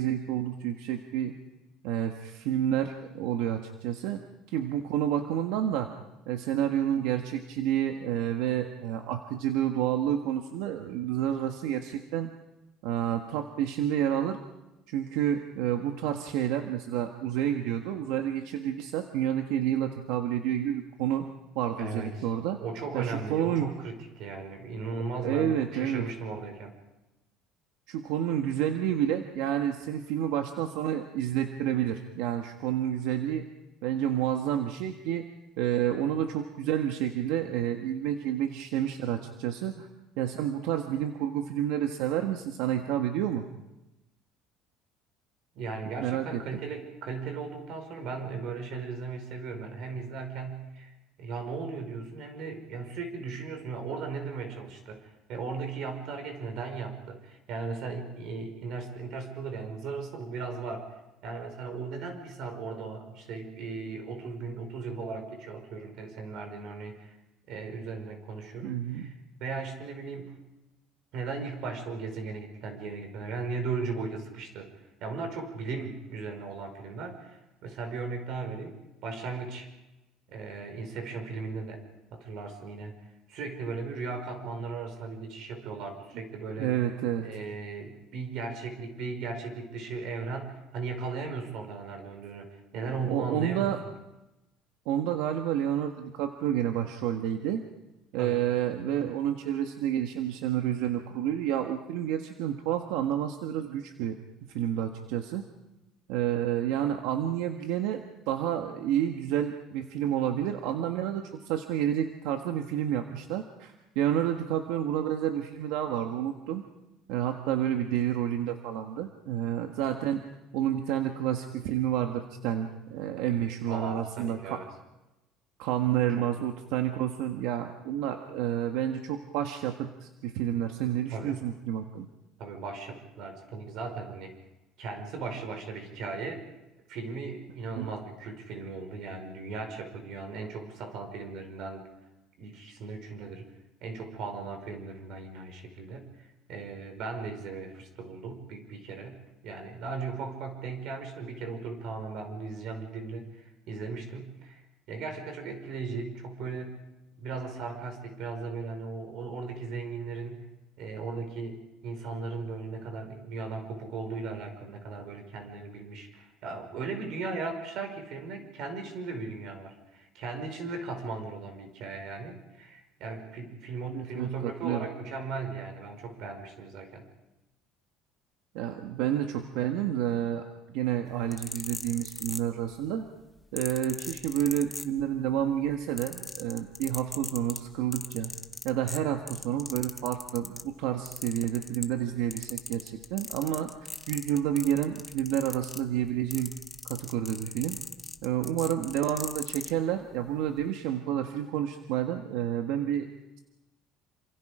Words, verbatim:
izlekte oldukça yüksek bir e, filmler oluyor açıkçası. Ki bu konu bakımından da e, senaryonun gerçekçiliği e, ve e, akıcılığı, doğallığı konusunda Kızlar Arası gerçekten e, top beşinde yer alır. Çünkü e, bu tarz şeyler, mesela uzaya gidiyordu. Uzayda geçirdiği bir saat dünyadaki elli yıla tekabül ediyor gibi bir konu vardı evet. özellikle orada. O çok ya önemli, konunun... o çok kritikti yani. İnanılmaz evet, ben şaşırmıştım evet. oradayken. Şu konunun güzelliği bile yani seni filmi baştan sona izlettirebilir. Yani şu konunun güzelliği bence muazzam bir şey ki e, onu da çok güzel bir şekilde e, ilmek ilmek işlemişler açıkçası. Ya sen bu tarz bilim kurgu filmleri sever misin? Sana hitap ediyor mu? Yani gerçekten kaliteli kaliteli olduktan sonra ben böyle şeyler izlemeyi seviyorum. Yani hem izlerken ya ne oluyor diyorsun hem de yani sürekli düşünüyorsun ya orada ne demeye çalıştı ve oradaki yaptığı hareket neden yaptı? Yani mesela Interstellar yani Kızlar Arası'nda bu biraz var. Yani mesela o neden bir saat orada işte otuz gün otuz yıl olarak geçiyor atıyorum senin verdiğin örneği e, üzerinden konuşuyorum. Hı hı. Veya işte ne bileyim neden ilk başta o gezegene gittiler diğerine gittiler yani niye dördüncü boyuta sıkıştı? Ya bunlar çok bilim üzerine olan filmler. Mesela bir örnek daha vereyim. Başlangıç e, Inception filminde de hatırlarsın yine. Sürekli böyle bir rüya katmanları arasında bir geçiş yapıyorlardı. Sürekli böyle evet, evet. E, bir gerçeklik, bir gerçeklik dışı evren. Hani yakalayamıyorsun orada neler döndüğünü. Neler olduğunu anlayamıyorsun. Onda, onda galiba Leonardo DiCaprio gene başroldeydi. Ee, ve onun çevresinde gelişen bir senaryo üzerine kuruluydu. Ya o film gerçekten tuhaf da anlaması da biraz güç bir filmdi açıkçası. Ee, yani anlayabilene daha iyi, güzel bir film olabilir. Anlamayana da çok saçma gelecek tarzda bir film yapmışlar. Leonardo DiCaprio'nun buna benzer bir filmi daha vardı, unuttum. Ee, hatta böyle bir deli rolünde falandı. Ee, zaten onun bir tane de klasik bir filmi vardır, Titanic. Ee, en meşhurlar arasında. Kanlı Elmas, o Titanic olsun. Ya bunlar e, bence çok başyapıt bir filmler. Sen ne düşünüyorsun bu film hakkında? Tabii başyapıtlar. Titanic zaten hani kendisi başlı başına bir hikaye. Filmi inanılmaz bir kült filmi oldu. Yani dünya çapı, dünyanın en çok satan filmlerinden ilk ikisinde üçündedir. En çok puanlanan filmlerinden yine aynı şekilde. Ee, ben de izlemeye fırsatı buldum bir, bir kere. Yani daha önce ufak ufak denk gelmiştim. Bir kere oturup tamamen ben bunu izleyeceğim dediğimde izlemiştim. Ya gerçekten çok etkileyici, çok böyle biraz da sarkastik, biraz da böyle hani o oradaki zenginlerin, e, oradaki insanların böyle ne kadar dünyadan kopuk olduğuyla alakalı, ne kadar böyle kendilerini bilmiş. Ya öyle bir dünya yaratmışlar ki filmde kendi içinde bir dünya var. Kendi içinde katmanlar olan bir hikaye yani. Yani film filmotografi olarak mükemmeldi yani. Ben çok beğenmiştim izlerken. Ya ben de çok beğendim de gene ailecek izlediğimiz filmler arasında. Ee, keşke böyle filmlerin devamı gelse de e, bir hafta sonu sıkıldıkça ya da her hafta sonu böyle farklı bu tarz seviyede filmler izleyebilsek gerçekten. Ama yüzyılda bir gelen filmler arasında diyebileceğim kategoride bir film. Ee, umarım devamını da çekerler. Ya bunu da demişken bu kadar film konuştuk madem. Ee, ben bir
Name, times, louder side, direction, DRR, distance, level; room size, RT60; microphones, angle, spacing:
voice 1, 0.0-1.3 1.8-4.2 4.5-5.9 6.3-12.3 12.8-14.4 14.9-21.3 21.5-22.6 22.9-23.7 25.2-26.0 27.9-33.4 33.8-35.2 35.6-39.9 40.2-43.4 46.0-46.6 68.6-69.1 86.6-87.3 92.7-93.8 94.8-97.6 98.1-105.4 106.1-116.6 117.1-120.2 120.5-124.6 125.6-132.1 137.8-137.9 173.9-174.9 178.5-183.0 183.5-188.3 188.6-193.7 194.1-196.5 196.8-197.8 198.2-203.1, right 11 dB, 80° right, 5 dB, 1.6 m, -29 dB
voice 2, 21.8-22.3 22.6-26.8 45.6-60.9 61.2-67.2 67.5-69.1 69.4-70.4 71.1-74.7 75.0-78.8 79.0-79.7 80.3-81.8 82.1-83.0 83.3-86.7 87.2-93.8 98.2-98.4 123.7-124.7 126.2-126.3 131.1-131.3 132.4-134.3 134.8-136.4 136.9-141.9 142.4-143.5 143.8-146.1 146.5-154.6 154.9-156.8 157.2-160.5 160.8-177.1, right 4 dB, 50° right, 6 dB, 5.1 m, -37 dB
sound 1, 181.1-182.9 183.6-185.3 185.6-190.7 191.1-192.1 192.3-199.7 200.5-200.6, left 1 dB, 5° left, 0.9 m, -39 dB
28.5 x 27.0 x 5.0 m, 0.98 s
cardioid pair, 170°, 0 cm